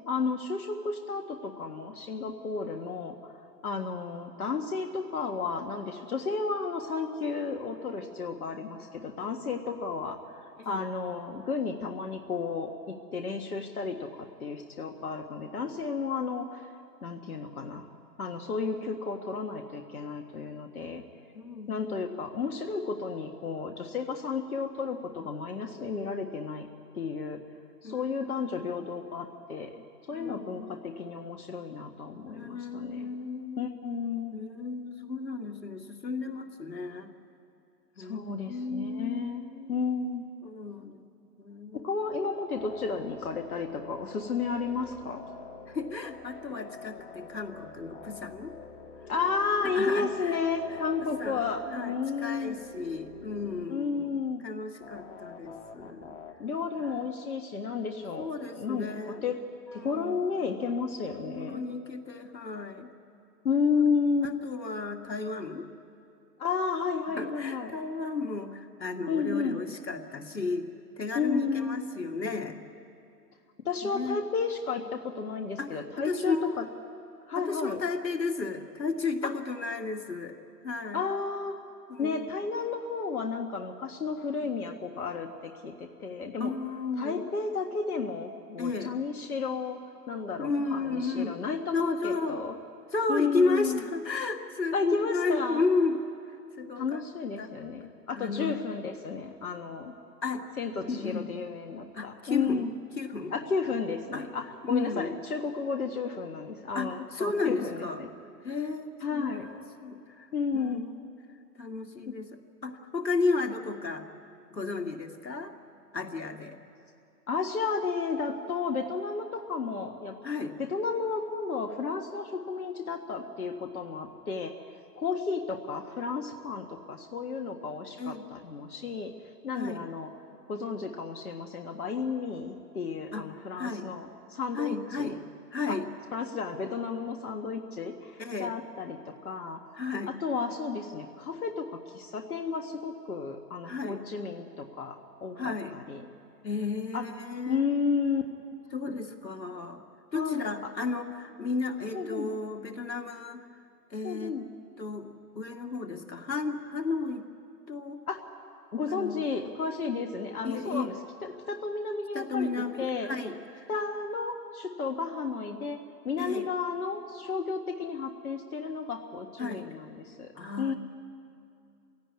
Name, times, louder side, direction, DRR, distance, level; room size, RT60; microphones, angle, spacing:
voice 1, 0.1-3.3 3.6-16.7 17.0-17.9 18.2-21.0 21.7-26.7 26.9-27.4 27.8-29.7 30.1-33.1 33.6-34.4 38.0-40.2 41.7-45.2 49.1-52.6 53.7-54.4 56.4-59.4 59.7-61.6 63.4-64.3 66.4-67.7 69.1-69.6 71.1-71.8 73.6-76.6 77.3-77.8 79.2-79.3 80.9-81.6 82.0-86.5 87.0-89.8 90.1-92.5 93.1-93.8 94.7-95.7 96.8-99.9 100.6-102.7 103.3-108.1 109.0-109.5 110.3-110.8 117.3-120.1 120.6-124.5 125.0-129.1 129.4-130.1 130.5-135.2 135.7-135.8 136.1-139.6 140.2-146.0 146.9-147.0 147.5-148.5 150.1-150.7 151.9-152.3 154.0-154.5 158.1-158.2 158.7-160.9 161.2-163.1 163.7-165.8 166.0-170.3 170.6-170.7, left 5 dB, 60° left, 4 dB, 1.7 m, -32 dB
voice 2, 21.3-21.7 27.8-28.0 30.1-30.7 32.3-33.7 34.3-37.1 38.0-39.7 40.4-41.0 41.4-41.9 45.7-48.5 49.7-50.4 51.0-54.2 54.4-56.2 56.9-57.0 58.2-59.2 59.7-60.3 61.2-62.9 64.2-65.7 67.1-70.7 71.0-72.6 73.9-74.2 75.6-76.6 77.4-80.4 80.6-81.0 81.9-82.3 86.4-87.3 88.6-88.9 90.4-91.4 91.7-92.5 92.9-96.0 96.6-97.0 97.4-97.5 98.1-98.6 100.2-100.5 100.9-101.3 101.9-102.7 103.0-103.3 104.1-104.3 104.6-105.2 106.7-108.1 108.4-110.3 110.5-111.1 111.6-114.1 114.5-115.5 115.9-116.6 120.2-120.5 128.0-128.2 129.6-129.8 133.1-133.3 133.5-133.9 134.5-135.2 135.5-135.8 138.2-138.5 139.8-140.1 143.6-144.0 145.4-145.8 146.4-147.7 148.7-149.8 150.1-153.5 153.9-154.3 154.8-157.2 157.7-158.0 158.8-159.3 160.4-161.0 162.1-163.7 166.2-166.5 169.4-169.7 170.4-170.7, left 4 dB, 80° left, 5 dB, 2.2 m, -33 dB
sound 1, 42.5-53.6 54.8-56.3, left 5 dB, 40° left, 2.1 m, -46 dB
26.0 x 17.0 x 9.5 m, 2.5 s
figure-of-eight pair, 140°, 50 cm